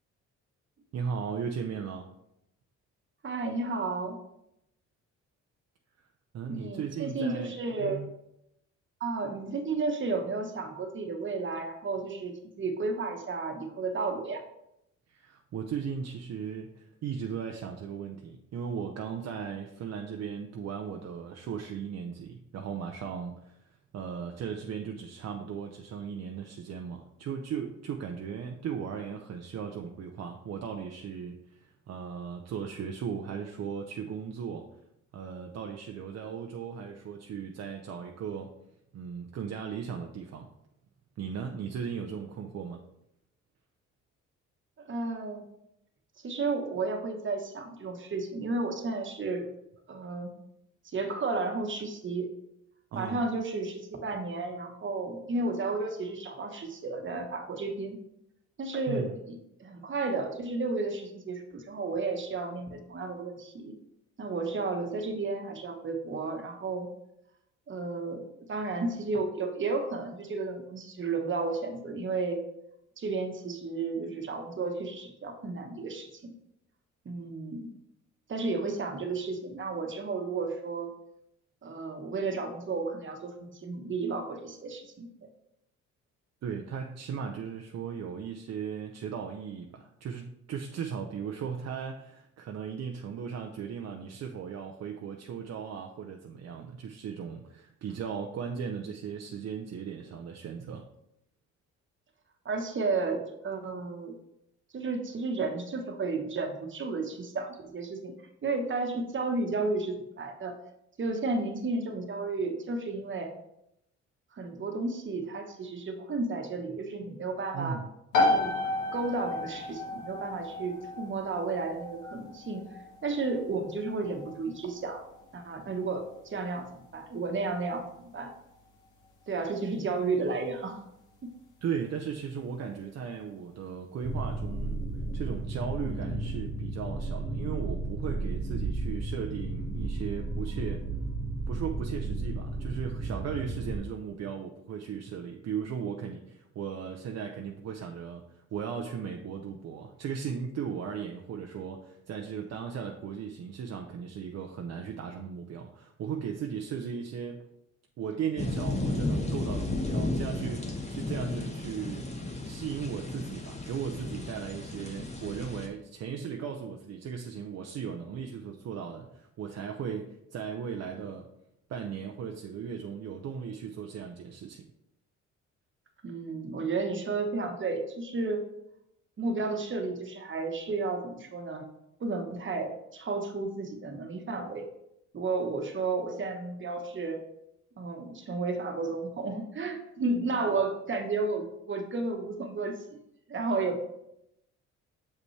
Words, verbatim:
你好，又见面了。嗨，你好，嗯，你最你最近就近在，是嗯，啊，你最近就是有没有想过自己的未来，然后就是替自己规划一下以后的道路呀？我最近其实一直都在想这个问题，因为我刚在芬兰这边读完我的硕士一年级，然后马上，呃，这这边就只差不多只剩一年的时间嘛，就就就感觉对我而言很需要这种规划。我到底是呃做学术，还是说去工作？呃，到底是留在欧洲，还是说去再找一个嗯更加理想的地方？你呢？你最近有这种困惑吗？嗯，其实我也会在想这种事情，因为我现在是呃结课了，然后实习，马上就哦，是实习半年，然后因为我在欧洲其实找到实习了，在法国这边，但是嗯。一很快的，就是六个月的实习结束之后，我也是要面对同样的问题。那我是要留在这边，还是要回国？然后，呃，当然，其实有有也有可能，就这个东西其实轮不到我选择，因为这边其实就是找工作确实是比较困难的一个事情。嗯，但是也会想这个事情。那我之后如果说，呃，我为了找工作，我可能要做出一些努力，包括这些事情。对。对，他起码就是说有一些指导意义吧，就是就是至少比如说他可能一定程度上决定了你是否要回国秋招啊，或者怎么样的，就是这种比较关键的这些时间节点上的选择。而且，呃，就是其实人就是会忍不住的去想这些事情，因为大家说焦虑，焦虑是怎么来的？就现在年轻人这么焦虑，就是因为很多东西它其实是困在这里，就是你没有办法嗯。去勾到那个事情，你没有办法去触摸到未来的那个可能性，但是我们就是会忍不住一直想，那那如果这样那样怎么办？如果那样那样怎么办？对啊，这就是焦虑的来源啊。对，但是其实我感觉在我的规划中，这种焦虑感是比较小的，因为我不会给自己去设定一些不切，不是说不切实际吧，就是小概率事件的这种目标，我不会去设立。比如说，我肯定，我现在肯定不会想着我要去美国读博，这个事情对我而言，或者说在这个当下的国际形势上，肯定是一个很难去达成的目标。我会给自己设置一些我垫垫脚我就能够到的目标，这样去去这样就是去吸引我自己吧，给我自己带来一些我认为潜意识里告诉我自己这个事情我是有能力去做做到的，我才会在未来的半年或者几个月中有动力去做这样一件事情。嗯，我觉得你说的非常对，就是目标的设立，就是还是要怎么说呢？不能太超出自己的能力范围。如果我说我现在的目标是，嗯，成为法国总统，那我感觉我我根本无从做起，然后也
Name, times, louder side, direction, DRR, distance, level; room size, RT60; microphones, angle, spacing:
voice 1, 0.9-2.1 6.3-8.1 15.1-23.6 23.9-34.7 35.1-38.5 38.9-40.5 41.2-42.8 52.9-53.2 58.9-59.1 86.4-100.8 117.5-117.9 131.6-134.8 135.1-140.8 141.5-148.2 148.5-157.4 158.0-162.1 162.4-171.3 171.7-174.6, right 7 dB, 60° right, 3 dB, 0.6 m, -37 dB
voice 2, 3.2-4.2 6.5-8.0 9.0-14.4 44.8-45.5 46.2-49.5 49.9-50.3 50.8-52.3 52.9-58.0 58.6-63.7 64.2-66.9 67.7-68.2 68.5-72.4 73.0-76.3 77.0-77.7 78.3-80.9 81.6-85.1 102.4-104.1 104.7-108.1 108.4-110.5 111.0-113.3 114.3-117.8 118.2-118.5 118.9-122.6 123.0-125.0 125.3-128.3 129.3-130.8 131.2-131.3 135.8-136.2 158.8-159.1 176.0-178.4 179.2-181.7 182.0-184.7 185.1-187.2 187.8-193.0 193.3-193.8, right 3 dB, 40° right, 4 dB, 1.2 m, -32 dB
sound 1, 118.1-132.6, left 2 dB, 80° left, 1.7 m, -35 dB
sound 2, 134.0-143.8, right 2 dB, 25° right, 1.6 m, -33 dB
sound 3, 158.4-165.7, left 2 dB, 20° left, 1.1 m, -33 dB
7.0 x 5.3 x 3.2 m, 0.81 s
cardioid pair, 90°, 30 cm